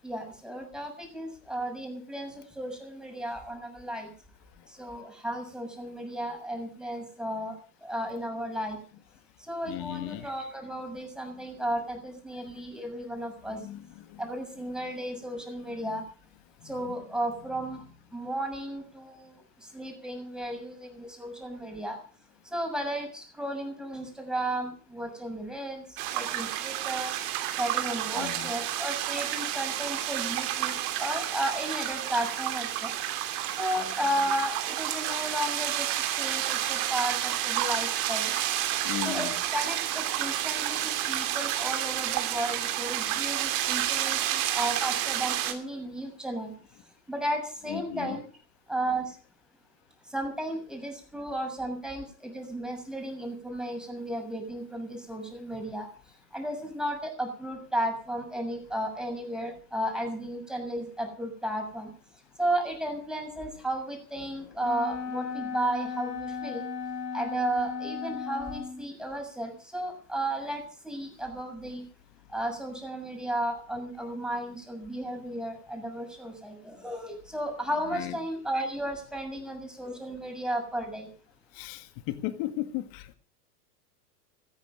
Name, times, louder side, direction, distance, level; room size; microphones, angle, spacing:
voice 1, 0.0-4.1 4.7-8.8 9.4-13.7 14.2-16.0 16.6-17.8 18.1-22.0 22.4-27.2 27.5-33.0 33.5-38.3 39.0-46.5 47.1-48.2 48.7-49.2 50.1-55.9 56.3-61.9 62.4-66.7 67.1-71.8 72.3-81.1, right 1 dB, ahead, 6.7 m, -34 dB
voice 2, 9.7-10.3 13.5-14.3 15.7-16.0 16.9-17.0 28.2-28.6 38.8-39.4 47.7-48.2 55.5-55.6 64.2-64.3 77.9-78.2 81.6-83.1, left 14 dB, 45° left, 2.1 m, -36 dB
sound 1, 26.0-45.5, right 12 dB, 45° right, 3.0 m, -30 dB
Wind instrument woodwind instrument, 64.6-68.9, left 5 dB, 85° left, 4.8 m, -35 dB
15.0 x 14.0 x 6.5 m
hypercardioid pair, 120°, 48 cm